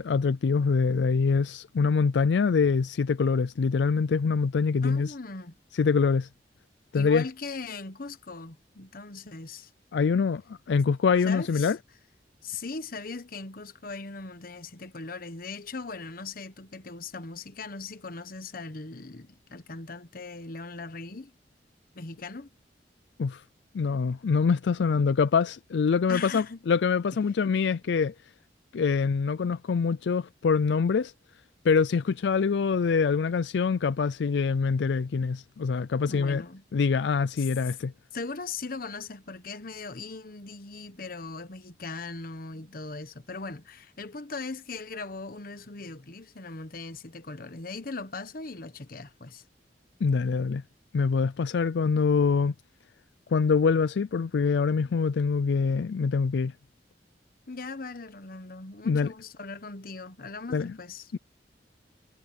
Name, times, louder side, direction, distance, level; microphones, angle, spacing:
voice 1, 0.0-5.1 5.7-6.3 6.9-7.2 9.9-11.8 23.2-23.4 23.7-28.3 28.7-31.1 31.6-36.4 36.7-37.9 50.0-50.6 50.9-52.5 53.3-56.5 58.8-59.1 60.5-60.7 61.1-61.2, left 5 dB, 75° left, 0.4 m, -25 dB
voice 2, 4.8-5.5 6.9-9.7 11.2-11.7 12.4-21.3 21.9-22.5 26.1-26.6 36.1-36.6 37.4-37.5 38.1-49.4 57.5-61.1, left 3 dB, 55° left, 1.1 m, -39 dB
head